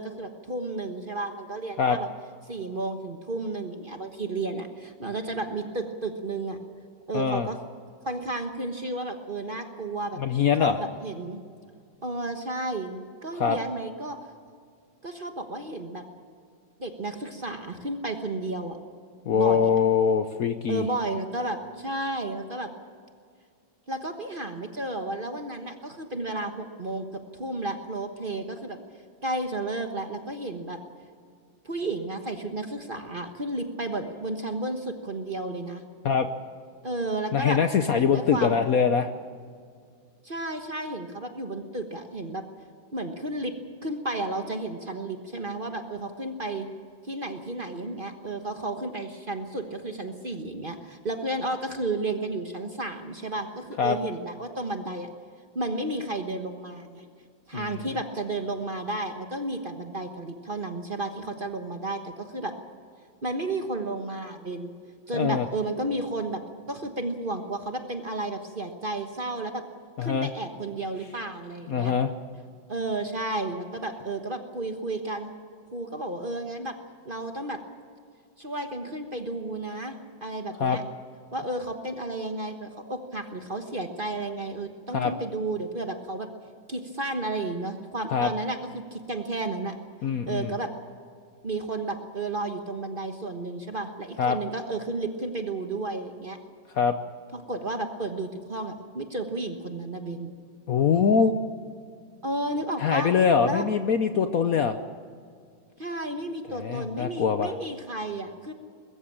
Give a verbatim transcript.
ก็คือแบบทุ่มหนึ่งใช่ป่ะมันก็เรียนแค่แบบสี่โมงถึงทุ่มหนึ่งอย่างเงี้ยบางทีเรียนอ่ะมันก็จะแบบมีตึกตึกหนึ่งอ่ะเออเขาก็ค่อนข้างขึ้นชื่อว่าแบบเออน่ากลัวแบบมันเฮี้ยนเหรอแบบเห็นเออใช่ก็เฮี้ยนไหมก็ก็ชอบบอกว่าเห็นแบบเด็กนักศึกษาขึ้นไปคนเดียวอ่ะบ่อยฟรีกีเออบ่อยแล้วก็แบบใช่แล้วก็แบบแล้วก็ไม่หาไม่เจอวันแล้ววันนั้นน่ะก็คือเป็นเวลาหกโมงกับทุ่มและโรลเพลย์ก็คือแบบใกล้จะเลิกแล้วแล้วก็เห็นแบบผู้หญิงนะใส่ชุดนักศึกษาขึ้นลิฟต์ไปบนบนชั้นบนสุดคนเดียวเลยนะครับเออแล้วก็เห็นนักศึกษาอยู่บนตึกกันนะเลยนะใช่ใช่เห็นเขาแบบอยู่บนตึกอ่ะเห็นแบบเหมือนขึ้นลิฟต์ขึ้นไปอ่ะเราจะเห็นชั้นลิฟต์ใช่ไหมว่าแบบเออเขาขึ้นไปที่ไหนที่ไหนอย่างเงี้ยเออเขาเขาขึ้นไปชั้นสุดก็คือชั้นสี่อย่างเงี้ยแล้วเพื่อนอ้อก็คือเรียนกันอยู่ชั้นสามใช่ป่ะก็คือเออเห็นแล้วว่าตรงบันไดอ่ะมันไม่มีใครเดินลงมาทางที่แบบจะเดินลงมาได้มันก็มีแต่บันไดกับลิฟต์เท่านั้นใช่ป่ะที่เขาจะลงมาได้แต่ก็คือแบบมันไม่มีคนลงมาเบนจนแบบเออมันก็มีคนแบบก็คือเป็นห่วงว่าเขาแบบเป็นอะไรแบบเสียใจเศร้าแล้วแบบขึ้นไปแอบคนเดียวหรือเปล่าอะไรอย่างเงี้ยเออใช่แล้วก็แบบเออก็แบบคุยคุยกันครูก็บอกว่าเอองั้นแบบเราต้องแบบช่วยกันขึ้นไปดูนะอะไรแบบนี้ว่าเออเขาเป็นอะไรยังไงเผื่อเขาอกหักหรือเขาเสียใจอะไรไงเออต้องขึ้นไปดูเดี๋ยวเผื่อแบบเขาแบบคิดสั้นอะไรอย่างเงี้ยความตอนนั้นแหละก็คือคิดกันแค่นั้นแหละเออก็แบบมีคนแบบเออรออยู่ตรงบันไดส่วนหนึ่งใช่ป่ะและอีกคนหนึ่งก็เออขึ้นลิฟต์ขึ้นไปดูด้วยอย่างเงี้ยครับปรากฏว่าแบบเปิดดูถึงห้องอ่ะไม่เจอผู้หญิงคนนั้นนะเบนโอ้เออนึกออกหายไปเลยเหรอไม่มีไม่มีตัวตนเลยเหรอใช่ไม่มีตัวตนไม่มีไม่มีใครอ่ะคือ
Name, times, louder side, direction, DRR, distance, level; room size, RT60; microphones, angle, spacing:
voice 1, 0.0-2.1 2.4-6.6 7.1-7.6 8.0-10.2 10.6-11.4 12.0-14.2 15.0-16.0 16.8-18.8 19.3-19.8 20.7-22.7 23.9-27.1 27.3-28.8 29.2-30.8 31.6-35.8 36.8-37.6 37.9-38.6 40.2-42.4 42.9-43.5 43.8-46.7 47.0-55.1 55.5-57.0 57.5-62.5 63.2-64.7 65.1-66.4 66.7-69.6 70.0-71.9 72.7-75.3 75.7-76.7 77.0-77.6 78.4-80.8 81.3-86.3 86.7-89.8 90.3-90.7 91.4-96.4 97.3-100.3 102.2-103.1 103.4-103.7 105.8-108.5, right 2 dB, 30° right, 5 dB, 1.3 m, -32 dB
voice 2, 7.1-7.5 10.2-10.8 13.4-13.6 19.3-20.8 36.0-36.3 37.3-39.1 53.8-54.0 57.5-57.8 65.1-65.5 70.0-70.3 71.7-72.1 80.6-80.8 84.9-85.1 88.1-88.3 90.0-90.5 94.2-94.4 96.7-97.0 100.7-101.4 102.8-104.8 106.5-107.5, left 6 dB, 60° left, 9 dB, 1.1 m, -23 dB
22.0 x 14.5 x 8.8 m, 2.1 s
omnidirectional pair, 2.1 m